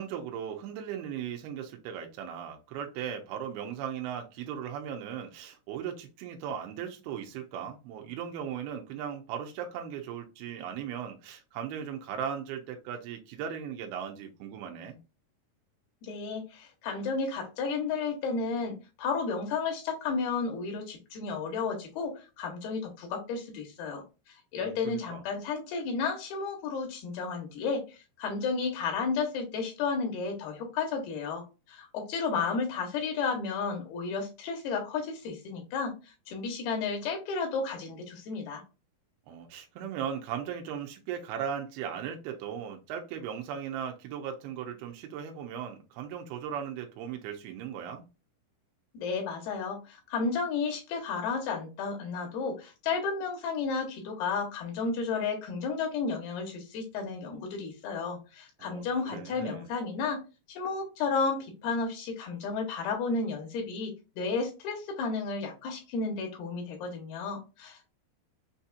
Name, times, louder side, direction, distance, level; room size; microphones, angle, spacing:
voice 1, 0.0-15.0 24.6-25.2 39.3-48.1 58.6-59.7, right 8 dB, 85° right, 2.6 m, -37 dB
voice 2, 16.0-35.9 36.3-38.6 48.9-60.2 60.5-67.9, left 4 dB, 80° left, 2.9 m, -32 dB
6.5 x 2.8 x 2.3 m
omnidirectional pair, 4.6 m